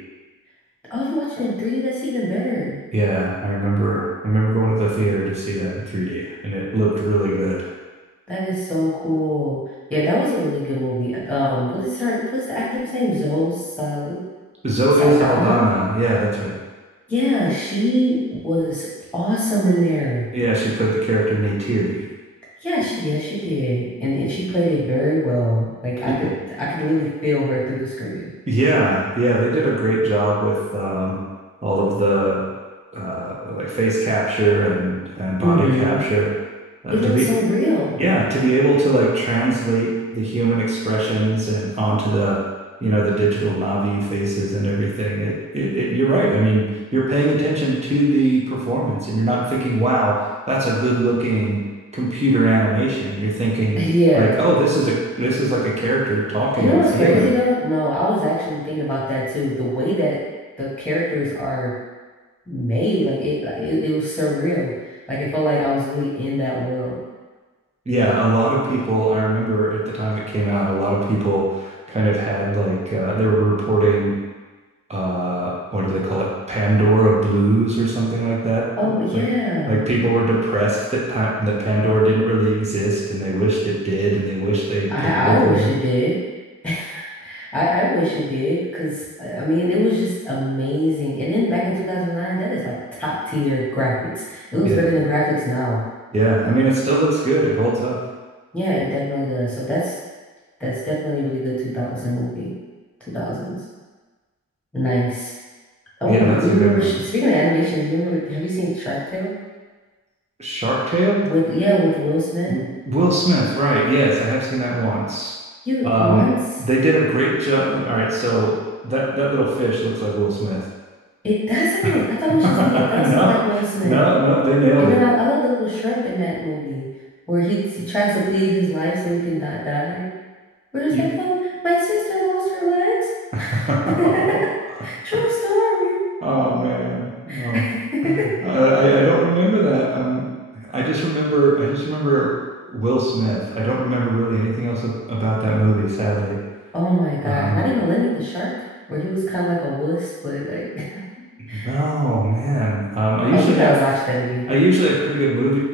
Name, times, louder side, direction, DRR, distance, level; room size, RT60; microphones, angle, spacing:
voice 1, 0.9-2.8 8.3-9.6 9.9-14.2 15.0-15.6 17.1-20.3 22.6-26.3 26.6-28.3 35.4-36.0 36.9-37.9 53.8-54.4 56.6-60.2 60.6-61.7 62.5-67.0 78.8-79.8 84.9-86.2 86.6-95.8 98.5-100.0 100.6-102.5 103.1-103.6 104.7-105.3 106.0-109.3 111.2-112.6 115.7-116.4 121.2-124.0 124.8-126.9 127.3-130.1 130.7-133.1 133.4-133.7 134.0-134.4 134.8-136.0 137.3-138.3 146.7-148.5 148.9-151.0 151.5-151.8 153.3-154.6, equal, 5° left, -9 dB, 1.5 m, -21 dB
voice 2, 2.9-7.7 14.6-16.5 20.3-22.0 26.2-26.4 28.5-31.2 31.6-32.4 32.9-36.3 36.8-37.3 38.0-42.4 42.8-46.6 46.9-51.6 51.9-53.8 54.1-57.3 67.9-74.1 74.9-79.3 79.7-85.7 94.7-94.9 96.1-98.0 106.1-106.9 110.4-111.2 112.5-115.4 115.8-116.2 116.7-118.6 118.8-120.6 121.8-122.0 122.4-125.0 130.9-131.1 133.4-134.3 136.2-137.6 138.0-140.3 140.6-142.3 142.7-146.4 147.2-147.7 151.5-153.7 154.5-155.6, right 1 dB, 20° right, -4 dB, 0.9 m, -20 dB
2.7 x 2.4 x 3.3 m, 1.3 s
cardioid pair, 60°, 34 cm